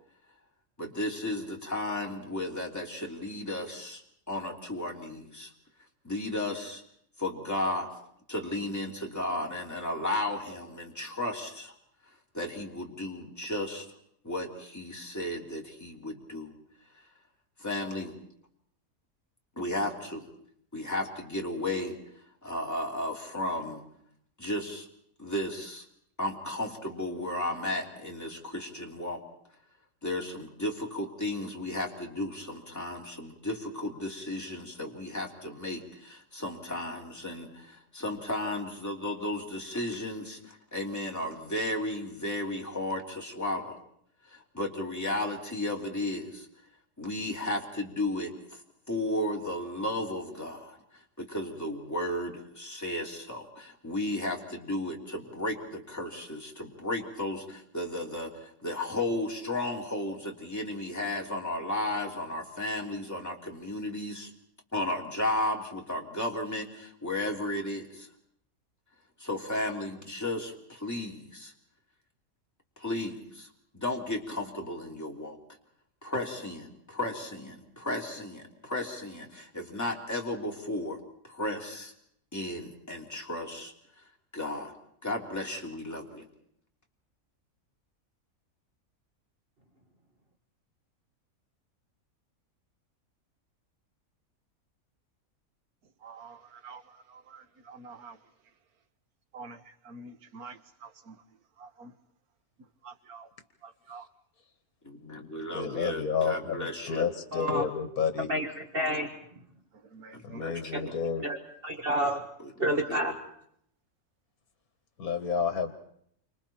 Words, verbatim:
But this is the time where that, that should lead us on to our knees. Lead us for God, to lean into God and, and allow him and trust that he will do just what he said that he would do. Family, we have to. We have to get away uh, uh, from just this, I'm comfortable where I'm at in this Christian walk. There's some difficult things we have to do sometimes, some difficult decisions that we have to make sometimes. And sometimes th- th- those decisions, amen, are very, very hard to swallow. But the reality of it is we have to do it for the love of God, because the word says so. We have to do it to break the curses, to break those, the, the, the, the whole strongholds that the enemy has on our lives, on our families, on our communities, on our jobs, with our government, wherever it is. So family, just please, please don't get comfortable in your walk. Press in, press in, press in, press in. If not ever before, press in and trust God. God bless you. We love you. All right, all right, all right. You don't know how we want to unmute your mics. Tell somebody you love them. Love y'all. Love y'all. Amen. We love, we love you. Y'all. God bless you. Blessed day, everybody. Amazing day. Amazing day. Y'all really bad. Love y'all. Have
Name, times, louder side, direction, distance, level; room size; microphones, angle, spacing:
voice 1, 0.8-4.0 4.3-5.5 6.0-6.8 7.2-7.9 8.3-11.7 12.3-13.9 14.2-16.5 17.6-18.1 19.6-20.3 20.7-22.0 22.4-23.8 24.4-24.9 25.2-25.8 26.2-29.2 30.0-43.8 44.3-46.5 47.0-48.6 48.9-64.3 64.7-68.1 69.2-71.5 72.8-73.5 73.7-75.4 76.0-81.0 81.2-81.9 82.3-83.7 84.3-84.7 85.0-86.2 104.8-107.1 110.1-111.0 112.4-113.1, left 1 dB, 10° left, 3.4 m, -34 dB
voice 2, 96.0-96.8 97.1-98.2 99.3-99.6 99.8-101.1 101.6-101.9 102.8-103.3 103.6-104.0 109.9-110.4, right 4 dB, 90° right, 1.8 m, -47 dB
voice 3, 105.5-108.3 110.2-111.3 115.0-115.7, left 6 dB, 80° left, 1.8 m, -30 dB
voice 4, 107.3-107.6 108.3-109.1 110.7-110.9 111.2-111.4 111.6-112.2 112.6-113.1, equal, 40° right, 1.8 m, -29 dB
29.5 x 26.5 x 4.5 m
omnidirectional pair, 1.5 m